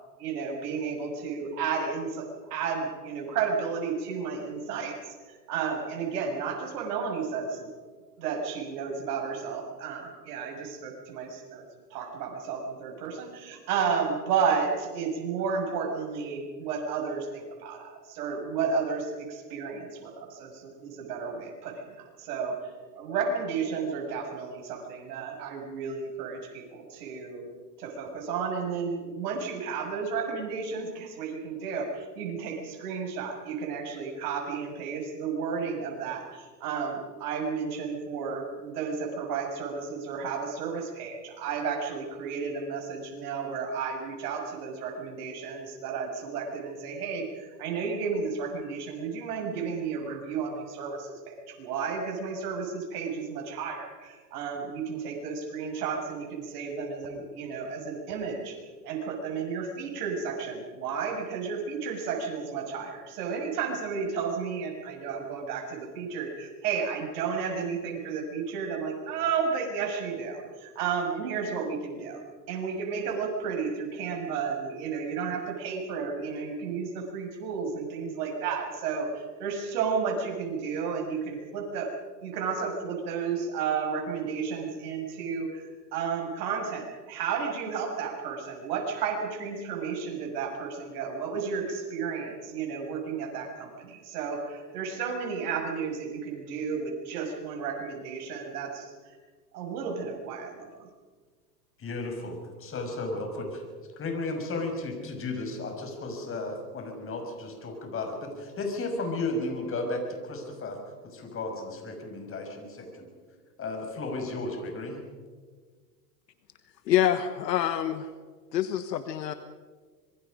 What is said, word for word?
you know, being able to add, add you know, credibility to my insights. Um, and again, not just what Melanie says that she knows about herself. Um, yeah, I just spoke to my, talked about myself in third person. Um, but it's more importantly what others think about us or what others experience with us is a better way of putting that. So recommendations are definitely something that I really encourage people to to focus on. And then once you have those recommendations, guess what you can do? You can take a screenshot. You can actually copy and paste the wording of that. Um, I mentioned for those that provide services or have a service page, I've actually created a message now where I reach out to those recommendations that I've selected and say, hey, I know you gave me this recommendation. Would you mind giving me a review on my services page? Why? Because my services page is much higher. Um, you can take those screenshots and you can save them as a, you know, as an image and put them in your featured section. Why? Because your featured section is much higher. So anytime somebody tells me, and I know I'm going back to the featured, hey, I don't have anything for the featured, I'm like, oh, but yes, you do. Um, and here's what we can do. And we can make it look pretty through Canva. And, you know, you don't have to pay for it. You know, you can use the free tools and things like that. So there's so much you can do, and you can flip the. You can also flip those uh, recommendations into um, content. How did you help that person? What type of transformation did that person go? What was your experience, you know, working at that company? So there's so many avenues that you can do with just one recommendation. That's a little bit of why I love them. Beautiful, so, so helpful. Gregory, I'm sorry to, to do this. I just was uh, wanted Mel to just talk about it. But let's hear from you, and then we'll go back to Christopher with regards to this recommendation section. Uh, the floor is yours, Gregory. Yeah, um, this is something that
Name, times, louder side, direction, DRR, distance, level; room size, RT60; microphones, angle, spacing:
voice 1, 0.2-7.7 8.2-11.6 11.9-27.4 27.8-58.6 58.8-72.2 72.5-81.9 82.2-85.6 85.9-99.2 99.5-100.9, right 5 dB, 65° right, 1 dB, 6.8 m, -32 dB
voice 2, 101.8-103.6 103.9-110.8 111.1-113.1 113.6-115.0, left 2 dB, 25° left, 3 dB, 6.1 m, -34 dB
voice 3, 116.9-118.1 118.5-119.3, left 11 dB, 75° left, 11 dB, 1.3 m, -26 dB
25.5 x 22.5 x 5.3 m, 1.5 s
hypercardioid pair, 110°, 49 cm